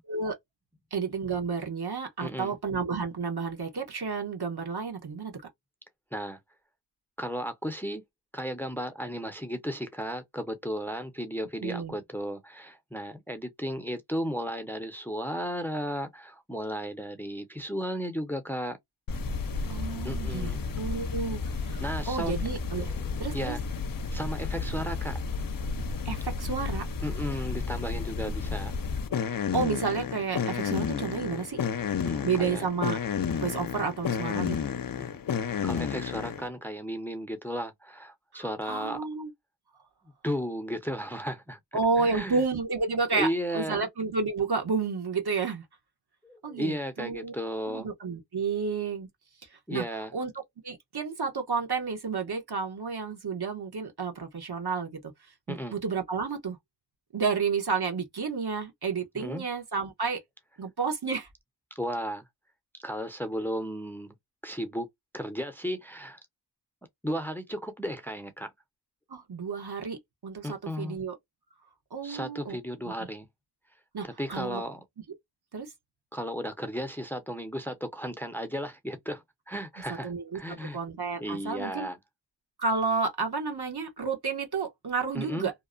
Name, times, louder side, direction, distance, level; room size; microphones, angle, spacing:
voice 1, 0.9-5.3 11.6-11.9 19.7-22.9 23.2-23.6 26.0-26.9 29.5-31.6 32.2-33.0 33.4-34.6 38.3-39.3 41.7-43.3 43.5-45.6 46.4-47.3 47.7-49.1 49.7-49.8 50.1-50.3 50.6-55.1 55.5-56.6 57.1-60.2 60.6-61.3 69.1-71.1 71.9-72.6 72.8-72.9 73.9-74.6 75.5-75.7 80.0-81.9 82.6-85.5, right 5 dB, 65° right, 1.1 m, -31 dB
voice 2, 2.2-2.5 6.1-6.4 7.2-8.0 8.3-18.8 20.0-20.6 21.8-22.4 22.9-23.6 24.1-25.2 27.0-28.7 32.0-32.6 35.6-39.0 40.2-42.4 43.1-43.9 46.2-47.9 49.7-50.1 55.5-55.8 59.2-59.4 61.8-62.2 62.8-64.1 64.4-64.9 65.1-66.2 67.0-68.5 70.4-71.0 72.0-73.3 74.0-74.8 76.1-80.8 81.2-82.0 85.1-85.5, equal, 5° left, 0.6 m, -34 dB
sound 1, 19.1-36.5, left 5 dB, 55° left, 0.5 m, -32 dB
2.8 x 2.1 x 2.4 m
wide cardioid pair, 55°, 42 cm